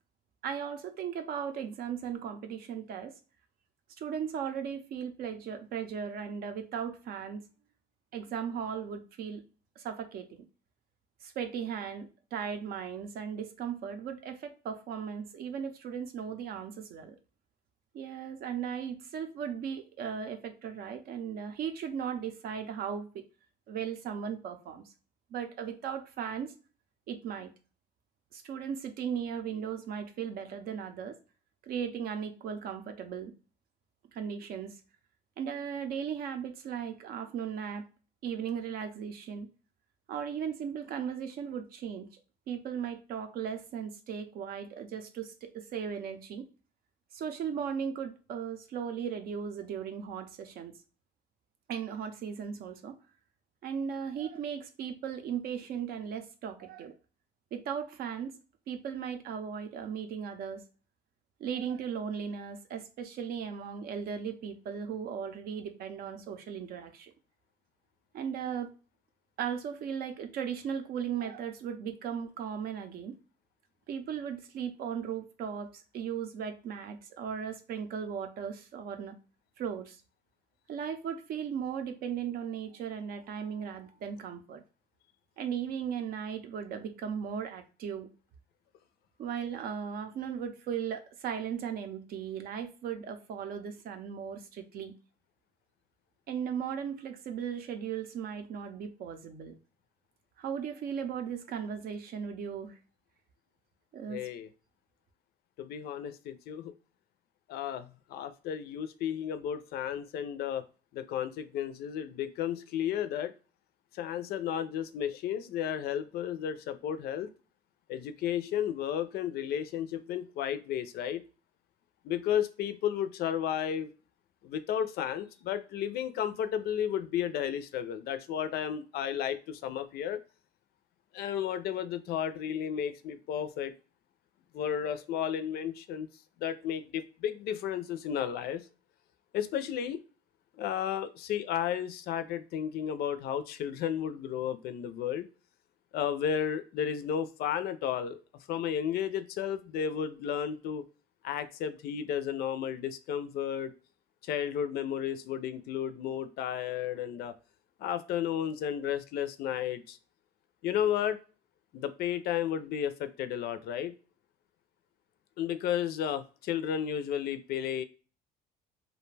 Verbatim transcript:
I also think about exams and competition tests. Students already feel pleasure, pressure, and uh, without fans, exam hall would feel suffocating. Sweaty hands, tired minds, and discomfort would affect performance even if students know the answers well. Yes, and I itself would be uh, affected, right? And uh, heat should not decide how we, well someone performs. But uh, without fans, it might. Students sitting near windows might feel better than others, creating unequal, comfortable conditions. And uh, daily habits like afternoon nap, evening relaxation, or even simple conversation would change. People might talk less and stay quiet uh, just to st- save energy. Social bonding could uh, slowly reduce during hot sessions in hot seasons also. And uh, heat makes people impatient and less talkative. Without fans, people might avoid uh, meeting others, leading to loneliness, especially among elderly people who already depend on social interaction. And uh, I also feel like traditional cooling methods would become common again. People would sleep on rooftops, use wet mats, or uh, sprinkle waters on floors. Life would feel more dependent on nature and uh, timing rather than comfort. And evening and night would uh, become more active, while uh, afternoon would feel silent and empty. Life would uh, follow the sun more strictly, and the modern flexible schedules might not be possible. How would you feel about this conversation? Would you? Uh, Hey, to be honest with you, uh, after you speaking about fans and uh, the consequences, it becomes clear that fans are not just machines, they are helpers that support health, education, work, and relationship in quiet ways, right? Because people would survive without fans, but living comfortably would be a daily struggle. That's what I am I like to sum up here. And whatever the thought really makes me perfect for uh, small inventions that make dif- big differences in our lives. Especially, uh, see, I started thinking about how children would grow up in the world uh, where there is no fan at all. From a young age itself, they would learn to accept heat as a normal discomfort. Childhood memories would include more tired and uh, afternoons and restless nights. You know what? The pay time would be affected a lot, right? And because uh, children usually play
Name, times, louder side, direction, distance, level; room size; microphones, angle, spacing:
voice 1, 0.4-3.1 4.0-7.4 8.1-9.4 9.8-10.5 11.2-17.2 17.9-23.2 23.7-24.8 25.3-26.5 27.1-27.5 28.3-31.2 31.6-33.3 34.1-34.8 35.4-37.9 38.2-39.5 40.1-42.2 42.5-46.5 47.1-50.8 51.7-53.0 53.6-56.9 57.5-58.3 58.7-60.6 61.4-67.1 68.1-68.7 69.4-73.2 73.9-79.2 79.6-80.0 80.7-84.6 85.4-88.1 89.2-94.9 96.3-99.6 100.4-102.8 103.9-104.2, right 7 dB, 65° right, 0.5 m, -37 dB
voice 2, 104.1-104.5 105.6-106.7 107.5-110.7 110.9-113.3 113.9-117.3 117.9-121.2 122.0-123.9 124.4-130.2 131.1-133.7 134.5-136.1 136.4-138.6 139.3-140.0 140.6-145.3 145.9-148.2 148.5-150.8 151.2-153.7 154.2-157.3 157.8-160.0 160.6-161.2 161.7-163.9 165.4-167.8, left 9 dB, 70° left, 0.4 m, -33 dB
2.4 x 2.2 x 3.2 m
cardioid pair, 110°, 17 cm